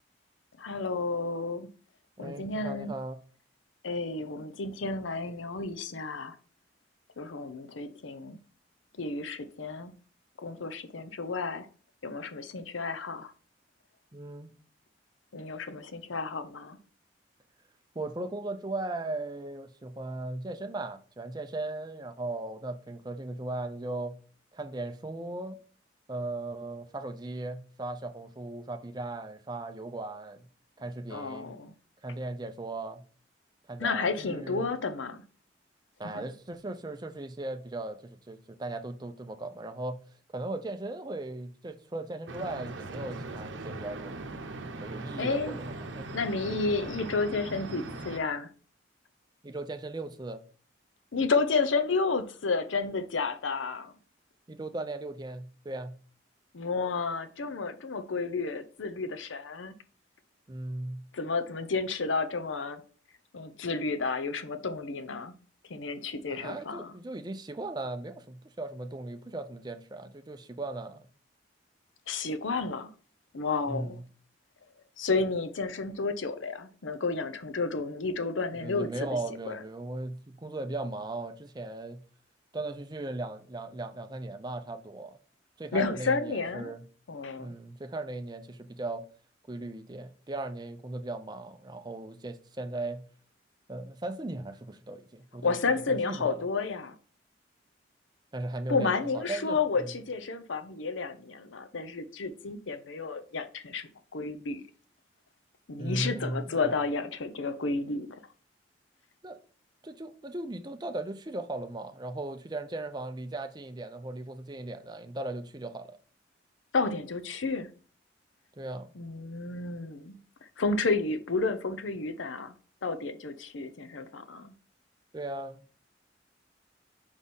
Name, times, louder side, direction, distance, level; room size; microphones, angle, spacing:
voice 1, 0.6-1.7 2.2-2.9 3.8-6.4 7.2-8.4 9.0-9.9 10.4-11.7 12.0-13.3 15.3-16.8 31.1-31.7 33.8-35.2 36.0-36.2 45.2-45.6 46.1-48.5 51.1-53.9 56.5-59.7 61.1-62.8 63.3-65.4 65.7-66.9 72.1-72.9 73.3-74.0 75.0-78.9 79.5-79.6 85.7-86.7 87.1-87.5 95.4-96.9 98.7-104.6 105.7-108.2 116.7-117.7 119.0-120.2 120.6-122.5 122.8-124.5, left 4 dB, 90° left, 0.7 m, -31 dB
voice 2, 2.2-3.2 14.1-14.5 18.0-24.2 24.5-25.6 26.1-30.5 30.8-31.5 32.0-33.0 33.7-34.7 36.0-40.0 40.3-44.2 44.8-46.6 49.4-50.4 54.5-56.0 60.5-61.1 66.3-71.1 73.7-74.0 78.6-82.0 82.5-85.2 85.6-86.8 87.4-89.0 89.5-93.1 93.7-95.5 95.9-96.4 98.3-99.9 105.8-106.8 109.2-109.4 109.8-115.9 118.6-118.9 125.1-125.6, right 2 dB, 20° right, 0.5 m, -37 dB
sound 1, 42.3-48.2, right 2 dB, 80° right, 0.7 m, -40 dB
4.8 x 4.3 x 5.4 m
head